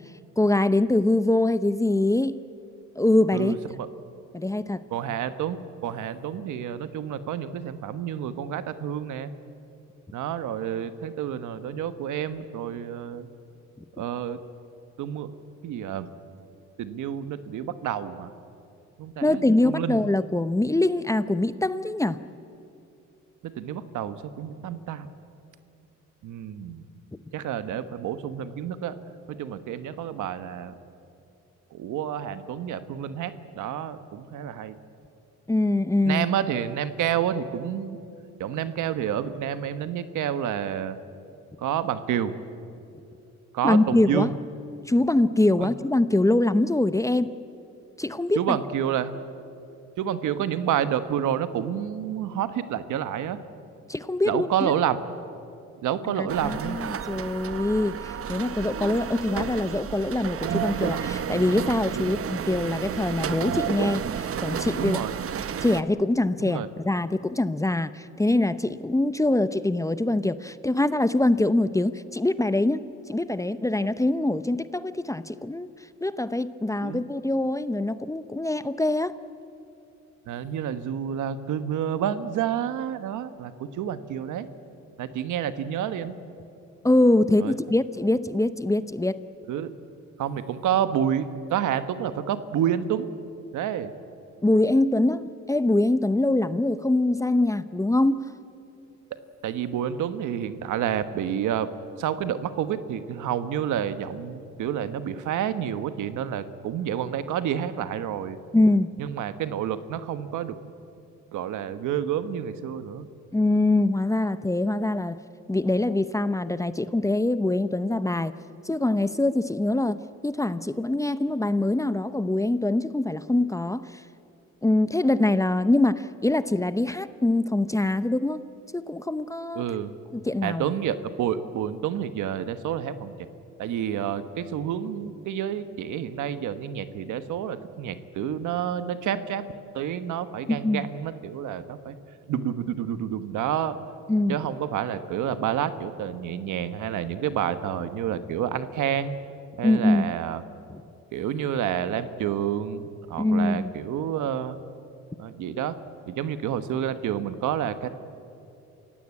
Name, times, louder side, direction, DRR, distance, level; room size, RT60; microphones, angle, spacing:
voice 1, 0.4-2.4 3.0-3.5 4.3-4.8 19.2-22.2 35.5-36.3 43.6-44.3 44.9-47.3 48.0-48.6 53.9-54.7 56.2-65.0 65.6-75.7 76.0-79.2 86.8-89.2 94.4-98.3 108.5-108.9 113.3-115.2 115.5-118.3 118.7-123.9 124.6-128.4 128.7-129.6 130.1-130.7 140.5-140.9 144.1-144.4 149.6-150.1 153.2-153.7, left 2 dB, 10° left, 14 dB, 0.7 m, -24 dB
voice 2, 3.3-3.9 4.9-9.3 10.1-13.3 14.0-14.4 15.0-15.3 15.6-16.1 16.8-18.3 19.0-20.0 23.4-25.1 26.2-26.9 27.3-28.9 29.3-30.7 31.7-34.8 36.0-38.0 38.4-41.0 41.6-42.3 43.5-44.3 45.6-45.7 48.3-49.1 50.0-53.4 54.2-55.0 55.8-56.8 61.9-62.2 64.8-65.1 66.4-66.7 76.8-77.0 80.3-84.5 85.0-86.2 87.4-87.5 89.5-89.7 90.2-93.1 93.5-93.9 99.4-101.7 102.0-108.4 109.0-110.5 111.3-113.1 129.5-129.9 130.4-133.1 133.6-139.4 139.7-142.0 142.3-143.8 144.3-149.2 149.6-150.4 151.1-154.6 155.2-155.8 156.1-157.9, right 9 dB, 80° right, 12 dB, 1.3 m, -29 dB
sound 1, 56.3-65.8, right 8 dB, 50° right, 0.9 m, -31 dB
28.0 x 16.5 x 8.5 m, 2.8 s
cardioid pair, 90°, 30 cm